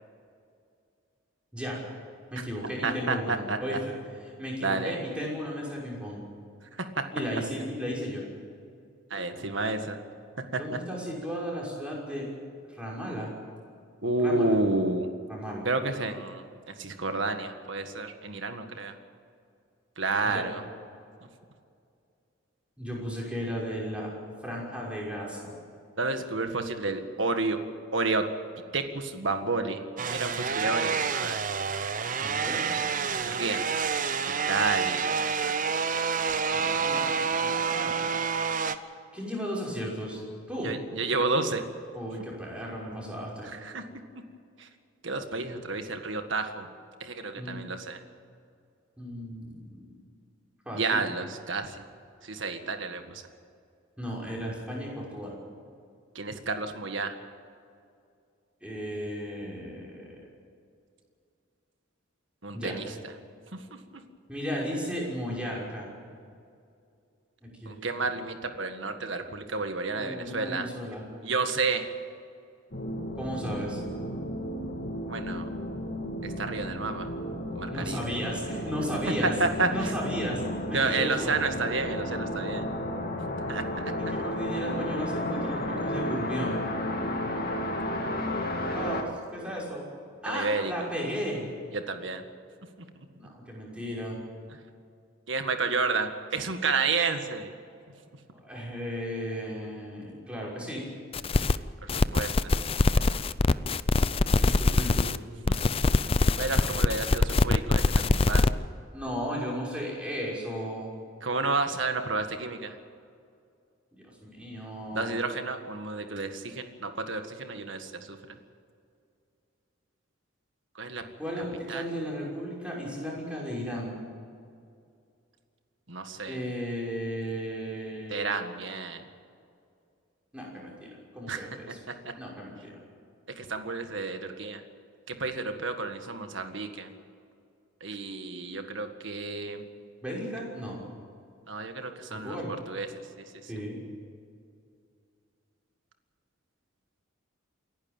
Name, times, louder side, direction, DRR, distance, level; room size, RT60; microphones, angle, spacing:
voice 1, 2.3-3.9 4.4-6.2 7.1-8.2 10.6-12.3 12.7-13.3 14.2-14.6 15.3-15.7 20.2-20.5 22.8-24.1 24.4-25.5 32.2-32.7 36.5-38.1 39.1-40.2 40.5-40.7 41.9-43.5 47.4-47.6 49.0-50.0 50.6-51.1 54.0-55.3 58.6-60.3 62.5-62.8 64.3-65.9 67.4-67.8 69.9-71.0 73.2-73.8 77.7-79.3 79.7-80.4 80.7-81.4 84.0-86.7 88.7-89.8 90.2-91.4 93.2-94.2 98.4-100.9 104.4-105.1 108.9-110.9 113.9-115.1 121.2-123.9 126.3-128.3 130.3-131.8 132.2-132.8 140.0-140.8 142.1-142.5 143.5-143.8, equal, 5° right, -4 dB, 6.0 m, -35 dB
voice 2, 2.8-3.6 4.6-5.0 6.8-7.0 9.1-10.0 10.5-10.6 14.0-15.1 15.7-18.9 20.0-20.6 26.0-27.6 27.9-28.2 28.7-29.8 30.1-31.4 33.3-33.6 34.2-35.1 40.6-41.6 43.5-43.8 44.6-44.7 45.0-46.7 47.0-48.0 50.7-51.8 52.2-53.2 56.2-57.2 62.4-62.8 63.5-63.6 67.7-70.7 71.2-71.9 75.1-75.5 76.2-77.1 77.6-78.0 79.4-79.9 80.7-82.7 83.3-83.9 90.3-90.7 91.7-92.2 95.3-97.5 101.8-102.5 106.1-108.6 111.2-112.8 114.9-118.2 120.8-121.0 121.7-121.8 125.9-126.4 128.1-129.0 131.3-131.5 132.0-132.1 133.4-134.6 135.1-136.9 137.8-139.6 141.5-142.4 142.7-143.0 143.3-143.5, right 3 dB, 65° right, 7 dB, 1.8 m, -30 dB
sound 1, 30.0-38.8, right 6 dB, 40° right, 0.9 m, -28 dB
sound 2, 72.7-89.0, left 1 dB, 50° left, 2.5 m, -33 dB
sound 3, 101.1-101.6 101.9-105.2 105.4-108.5, left 3 dB, 30° left, 0.5 m, -23 dB
28.5 x 11.5 x 9.0 m, 2.4 s
head